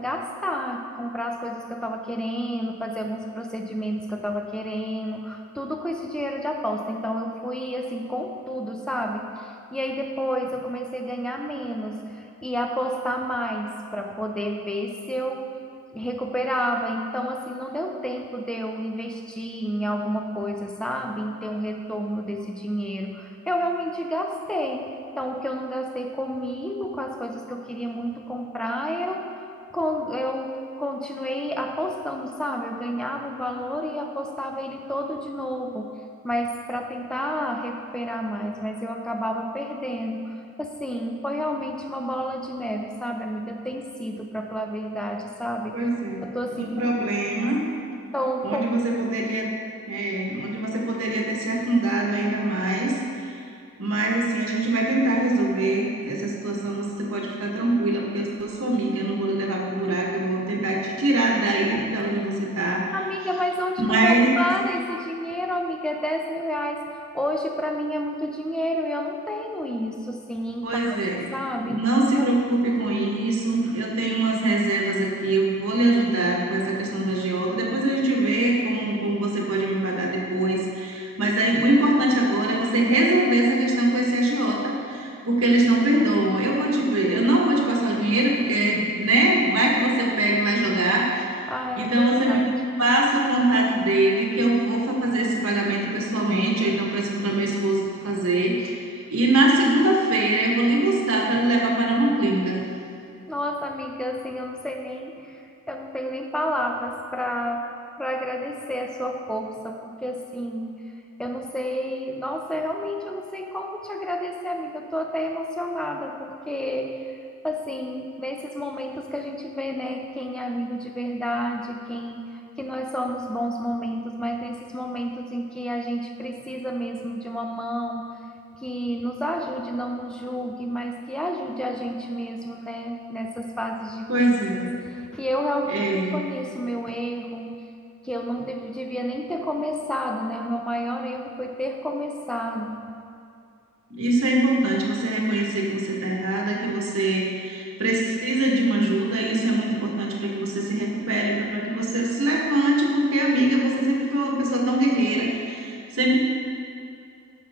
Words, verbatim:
gastar, comprar as coisas que eu estava querendo, fazer alguns procedimentos que eu estava querendo, tudo com esse dinheiro de aposta. Então eu fui assim com tudo, sabe? E aí depois eu comecei a ganhar menos e apostar mais para poder ver se eu recuperava. Então assim, não deu tempo de eu investir em alguma coisa, sabe? Em ter um retorno desse dinheiro. Eu realmente gastei. Então o que eu não gastei comigo, com as coisas que eu queria muito comprar, eu con- eu continuei apostando, sabe? Eu ganhava o valor e apostava ele todo de novo, mas para tentar recuperar mais, mas eu acabava perdendo. Assim, foi realmente uma bola de neve, sabe, amiga? Tem sido, para falar a verdade, sabe? Pois é. Eu tô Um assim, problema tô onde você com. poderia, é, onde você poderia ter se afundado ainda mais, mas assim, a gente vai tentar resolver essa situação. Você pode ficar tranquila, porque eu sou sua amiga, eu não vou lhe levar para o buraco, eu vou tentar te tirar daí, da onde você está. Amiga, mas onde que eu vou Mas arrumar esse dinheiro, amiga? É dez mil reais. Hoje, para mim, é muito dinheiro e eu não tenho isso, assim, em Pois casa, é, sabe? não se preocupe com isso. Eu tenho umas reservas aqui, eu vou lhe ajudar com essa questão da agiota. Depois a gente vê como, como você pode me pagar depois. Mas aí o importante agora é você resolver essa questão com esse agiota, porque eles não perdoam. Eu vou te ver, eu não vou te passar o dinheiro, porque, né, vai que você pega e vai jogar. Ah, é Então você me verdade. passa o contato dele, que eu vou fa- fazer esse pagamento pessoalmente, ou então peço para meu esposo fazer. E na segunda-feira eu vou lhe buscar para lhe levar para uma clínica. Nossa, amiga, assim, eu não sei nem, eu não tenho nem palavras para para agradecer a sua força, porque assim, eu não sei, nossa, eu realmente eu não sei como te agradecer, amiga. Eu tô até emocionada, porque assim, nesses momentos que a gente vê, né, quem é amigo de verdade, quem que nós somos bons momentos, mas nesses momentos em que a gente precisa mesmo de uma mão, que nos ajude, não nos julgue, mas que ajude a gente mesmo, né, nessas fases Pois é, difíceis. E eu realmente reconheço o meu erro, que eu não dev- devia nem ter começado, né? O meu maior erro foi ter começado. isso é importante, você reconhecer que você está errada, que você precisa de uma ajuda, e isso é muito importante para que você se recupere, para que você se levante, porque, amiga, você sempre foi uma pessoa tão guerreira, sempre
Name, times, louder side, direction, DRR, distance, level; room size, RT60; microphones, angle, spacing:
voice 1, 0.0-15.6 15.9-29.4 29.7-45.9 46.2-46.9 48.1-48.7 62.9-71.8 72.1-72.4 91.5-92.5 103.3-110.8 111.2-117.0 117.4-128.1 128.6-134.1 134.6-137.6 138.0-142.8, equal, 5° left, 2 dB, 0.6 m, -30 dB
voice 2, 45.7-46.2 46.5-47.6 48.4-49.5 49.9-52.9 53.8-62.8 63.8-64.3 70.6-71.3 71.6-91.1 91.8-92.4 92.8-98.7 99.1-102.6 134.1-134.6 135.7-136.2 143.9-156.2, right 1 dB, 85° right, -1 dB, 1.5 m, -23 dB
14.0 x 6.0 x 3.6 m, 2.4 s
head